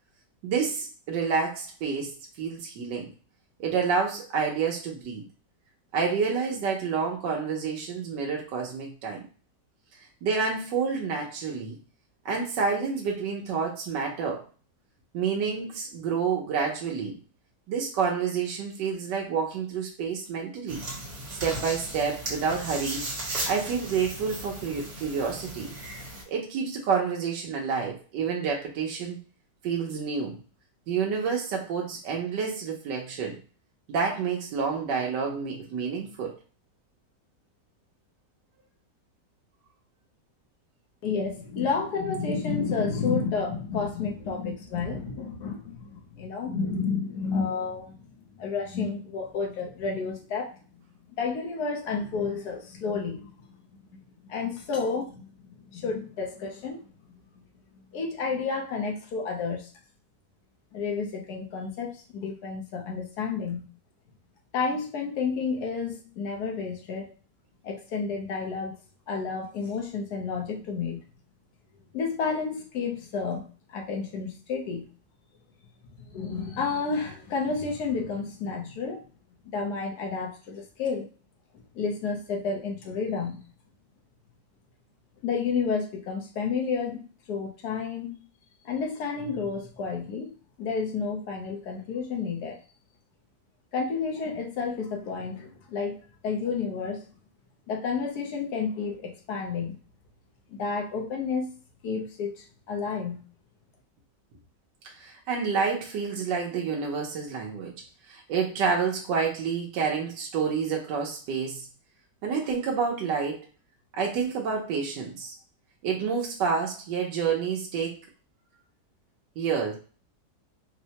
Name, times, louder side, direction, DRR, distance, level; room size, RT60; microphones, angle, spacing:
voice 1, 0.4-3.1 3.6-5.2 5.9-9.3 10.2-11.8 12.2-14.4 15.1-17.2 17.7-20.8 21.3-23.1 23.5-25.7 26.3-29.2 29.6-30.4 30.9-33.4 33.9-36.3 104.8-107.7 108.1-111.6 112.2-113.4 113.9-115.3 115.8-118.0 119.4-119.8, right 5 dB, 85° right, -1 dB, 1.4 m, -29 dB
sound 1, 20.7-26.2, right 1 dB, 60° right, 1.7 m, -36 dB
voice 2, 41.0-48.0 48.3-50.5 51.2-53.4 53.9-54.0 54.2-56.8 57.4-57.5 57.7-59.7 60.7-63.7 64.5-67.1 67.6-68.8 69.1-71.0 71.9-74.9 76.1-79.0 79.5-81.1 81.7-83.4 85.2-87.0 87.3-88.1 88.6-92.6 93.7-97.0 97.7-99.8 100.5-101.5 101.8-103.2, left 5 dB, 70° left, 1 dB, 1.3 m, -31 dB
4.5 x 2.1 x 2.8 m, 0.38 s
omnidirectional pair, 1.8 m